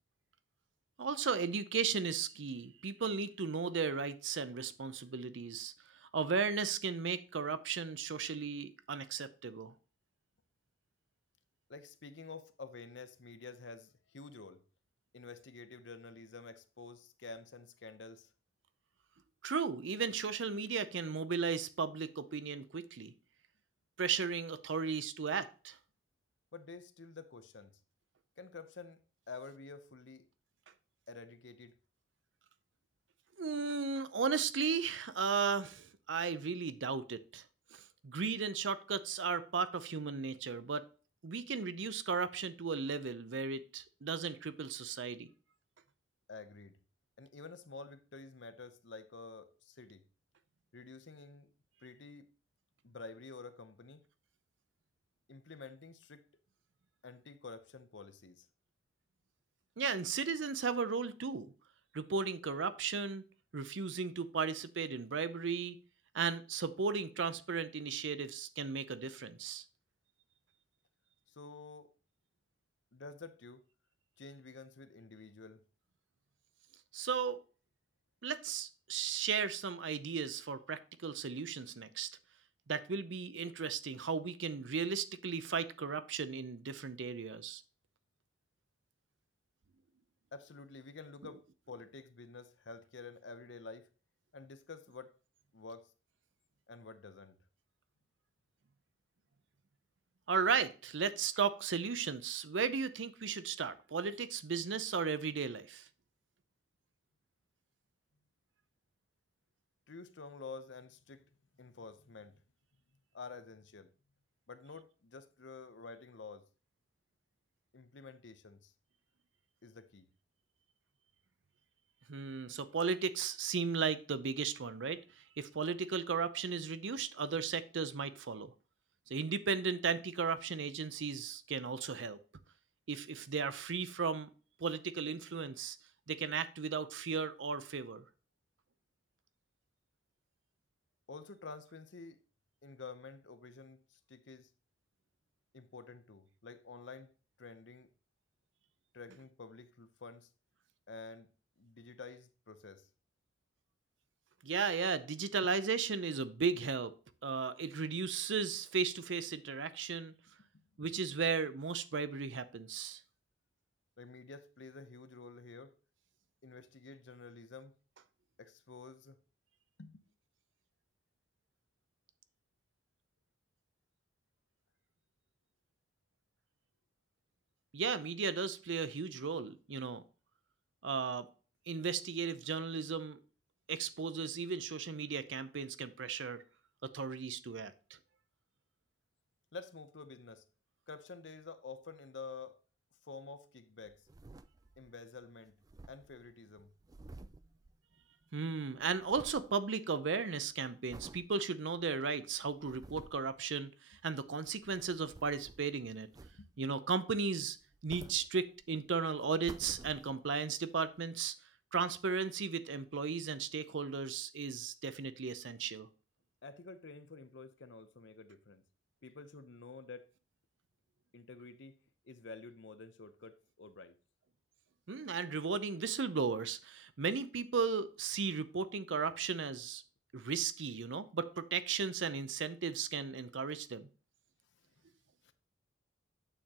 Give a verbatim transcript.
Also, education is key. People need to know their rights and responsibilities. Awareness can make corruption socially unacceptable. Like speaking of awareness, media has huge role. Investigative journalism expose scams and scandals. True, even social media can mobilize public opinion quickly, pressuring authorities to act. But there's still the questions. Can corruption ever be a fully eradicated? Mm, honestly, uh, I really doubt it. Greed and shortcuts are part of human nature, but we can reduce corruption to a level where it doesn't cripple society. Agreed. And even a small victories matters like a city. Reducing in pretty bribery or a company, implementing strict anti-corruption policies. Yeah, and citizens have a role too, reporting corruption, refusing to participate in bribery, and supporting transparent initiatives can make a difference. So that's the two. Change begins with individual. So, let's share some ideas for practical solutions next. That will be interesting how we can realistically fight corruption in different areas. Absolutely. We can look up politics, business, healthcare, and everyday life and discuss what works and what doesn't. All right, let's talk solutions. Where do you think we should start? Politics, business, or everyday life? True strong laws and strict enforcement are essential, but not just uh, writing laws. Implementations is the key. Hmm, so politics seem like the biggest one, right? If political corruption is reduced, other sectors might follow. So independent anti-corruption agencies can also help. If if they are free from political influence, they can act without fear or favor. Also, transparency in government operation stick is important too, like online trending, tracking public funds, and digitized process. Yeah, yeah. Digitalization is a big help. Uh, it reduces face-to-face interaction, which is where most bribery happens. Like media plays a huge role here. Investigate journalism, expose Yeah, media does play a huge role. You know, uh, investigative journalism exposes even social media campaigns can pressure authorities to act. Let's move to a business. Corruption there is a often in the form of kickbacks, embezzlement, and favoritism. Hmm. And also public awareness campaigns. People should know their rights, how to report corruption, and the consequences of participating in it. You know, companies need strict internal audits and compliance departments. Transparency with employees and stakeholders is definitely essential. Ethical training for employees can also make a difference. People should know that integrity is valued more than shortcuts or bribes. Hmm, and rewarding whistleblowers. Many people see reporting corruption as risky, you know, but protections and incentives can encourage them.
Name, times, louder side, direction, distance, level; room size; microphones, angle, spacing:
voice 1, 1.0-5.7 6.0-9.7 19.4-23.1 24.0-25.8 33.4-37.4 37.7-40.8 41.2-45.3 59.8-61.5 61.9-63.2 63.5-65.8 66.1-69.6 76.9-77.4 78.2-82.1 82.7-87.6 100.3-105.9 122.1-125.0 125.4-128.5 129.1-132.2 132.9-134.3 134.6-135.8 136.1-138.0 154.4-156.9 157.2-160.1 160.8-163.0 177.7-180.0 180.8-181.3 181.7-183.2 183.7-186.4 186.8-187.7 198.3-206.1 206.6-207.6 207.8-211.3 211.7-215.9 224.9-229.8 230.1-233.9, right 5 dB, 85° right, 0.6 m, -35 dB
voice 2, 11.7-14.6 15.1-18.3 26.5-27.8 28.4-29.0 29.3-30.3 31.1-31.7 37.7-37.8 46.3-46.8 47.2-50.0 50.7-51.5 51.8-52.3 52.8-54.0 55.3-56.3 57.0-58.5 71.3-71.9 72.9-73.6 74.2-75.6 90.3-93.9 94.3-95.2 95.5-95.9 96.7-97.4 109.9-111.3 111.6-112.4 113.1-113.9 114.5-116.5 117.7-118.7 119.6-120.1 141.1-142.2 142.6-144.5 145.5-147.1 147.4-147.9 148.9-150.3 150.9-151.3 151.6-152.9 160.4-160.6 161.0-161.1 164.0-165.7 166.4-167.7 168.4-169.2 169.8-170.0 189.5-190.4 190.9-192.6 193.0-194.1 194.8-195.5 195.9-196.7 206.3-206.5 216.4-218.6 219.0-220.1 221.1-221.8 222.0-223.9 235.2-235.3, left 4 dB, 75° left, 0.8 m, -50 dB
sound 1, 193.8-195.0 195.2-195.3 195.5-198.3 198.6-199.6 200.0-200.3 200.9-201.3 201.8-201.9 202.4-203.3 204.3-205.7 206.1-206.7 207.5-208.8 209.2-210.4 211.0-211.1, right 2 dB, 20° right, 0.3 m, -53 dB
8.9 x 6.7 x 2.9 m
head